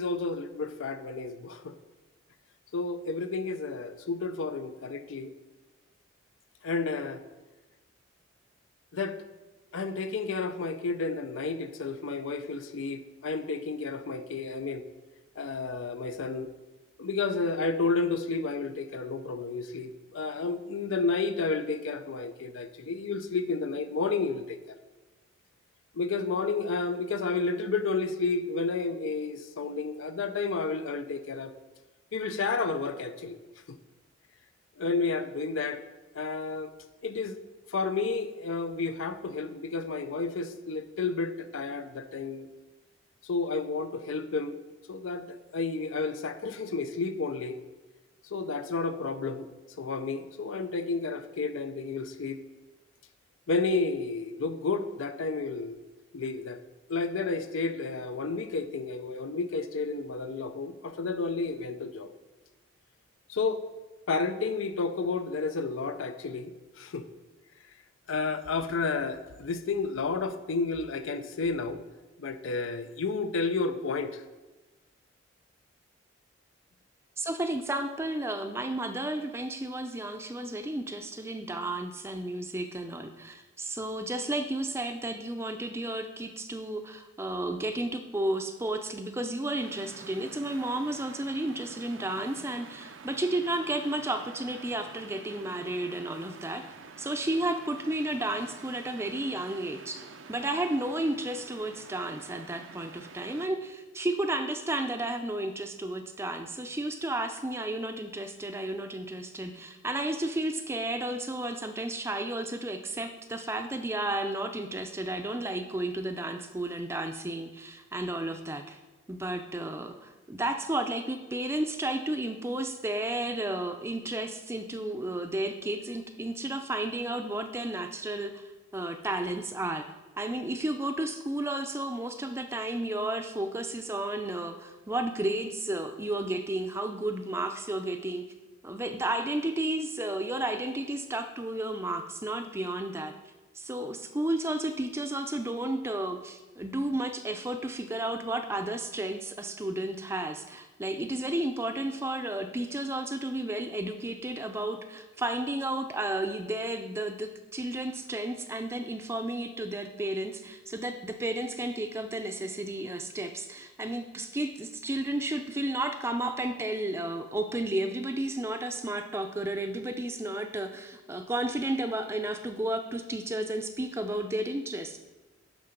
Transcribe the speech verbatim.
He's also a little bit fat when he's born. So everything is uh, suited for him correctly. And uh, that I'm taking care of my kid in the night itself. My wife will sleep. I'm taking care of my kid. I mean, uh, my son, because uh, I told him to sleep. I will take care. No problem. You sleep. Uh, um, in the night, I will take care of my kid. Actually, you will sleep in the night. Morning, you will take care. Because morning, um, because I will little bit only sleep when I is sounding. At that time, I will I will take care of. We will share our work actually. When we are doing that, uh, it is for me. Uh, we have to help because my wife is little bit tired that time, so I want to help him. So that I I will sacrifice my sleep only. So that's not a problem. So for me, so I'm taking care of kid and he will sleep. When he look good, that time he will leave that. Like that, I stayed uh, one week. I think I, one week I stayed in mother-in-law home. After that, only I went to job. So parenting, we talk about there is a lot actually. uh, after uh, this thing, lot of thing will I can say now, but uh, you tell your point. So, for example, uh, my mother, when she was young, she was very interested in dance and music and all. So, just like you said that you wanted your kids to uh, get into po- sports because you were interested in it. So, my mom was also very interested in dance, and but she did not get much opportunity after getting married and all of that. So, she had put me in a dance school at a very young age. But I had no interest towards dance at that point of time, and she could understand that I have no interest towards dance. So she used to ask me, "Are you not interested? Are you not interested?" And I used to feel scared also, and sometimes shy also to accept the fact that, yeah, I'm not interested. I don't like going to the dance school and dancing and all of that. But uh, that's what, like, we parents try to impose their uh, interests into uh, their kids in, instead of finding out what their natural uh, talents are. I mean, if you go to school also, most of the time your focus is on uh, what grades uh, you are getting, how good marks you are getting. Uh, wh- the identity is uh, your identity is stuck to your marks, not beyond that. So schools also, teachers also don't uh, do much effort to figure out what other strengths a student has. Like, it is very important for uh, teachers also to be well educated about finding out uh, their the, the children's strengths and then informing it to their parents so that the parents can take up the necessary uh, steps. I mean, kids, children should will not come up and tell uh, openly. Everybody is not a smart talker, or everybody is not uh, uh, confident about, enough to go up to teachers and speak about their interests.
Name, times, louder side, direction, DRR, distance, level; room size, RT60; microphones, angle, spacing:
voice 1, 0.0-1.7 2.7-5.3 6.6-7.2 8.9-9.2 9.7-14.8 15.4-16.5 17.0-24.6 25.9-31.5 32.1-33.4 33.7-33.8 34.8-35.8 36.1-36.7 37.0-37.4 37.7-42.5 43.2-44.6 44.9-47.6 48.2-49.5 49.8-52.4 53.5-55.8 56.1-56.6 56.9-62.1 63.3-63.6 64.1-67.0 68.1-71.8 72.2-74.2, left 4 dB, 85° left, 11 dB, 0.5 m, -31 dB
voice 2, 77.2-96.7 97.0-118.8 119.1-129.9 130.2-138.3 138.6-143.1 143.5-175.0, right 1 dB, 15° right, 7 dB, 0.4 m, -32 dB
sound 1, 89.6-103.5, right 5 dB, 80° right, 0.6 m, -48 dB
11.5 x 3.8 x 5.2 m, 1.2 s
head